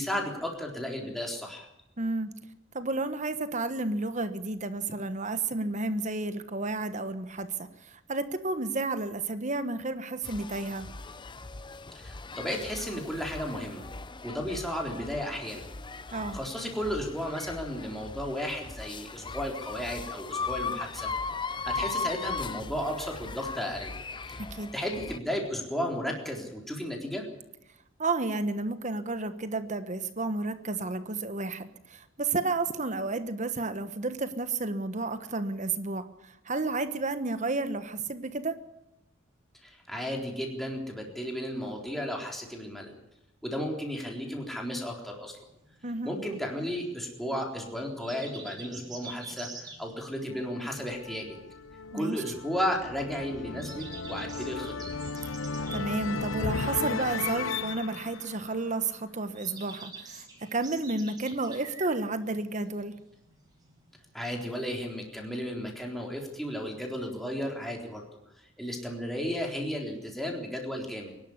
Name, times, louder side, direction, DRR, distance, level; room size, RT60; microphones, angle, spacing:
voice 1, 0.0-1.7 11.9-13.9 14.2-15.7 16.3-21.1 21.6-24.0 24.2-24.4 24.7-27.2 39.6-42.9 43.4-45.4 46.0-51.4 51.9-54.7 64.1-68.0 68.6-71.1, equal, ahead, 0 dB, 3.9 m, -34 dB
voice 2, 2.0-2.3 2.7-10.9 16.1-16.4 24.4-24.7 28.0-38.6 45.8-46.1 51.9-52.2 55.7-60.3 60.5-62.9, right 3 dB, 35° right, 11 dB, 1.3 m, -31 dB
sound 1, 10.2-25.2, left 4 dB, 25° left, 0.7 m, -38 dB
sound 2, 45.5-65.0, right 4 dB, 20° right, 5.6 m, -48 dB
sound 3, 50.3-59.3, left 4 dB, 85° left, 0.9 m, -36 dB
24.0 x 11.5 x 9.8 m, 0.87 s
head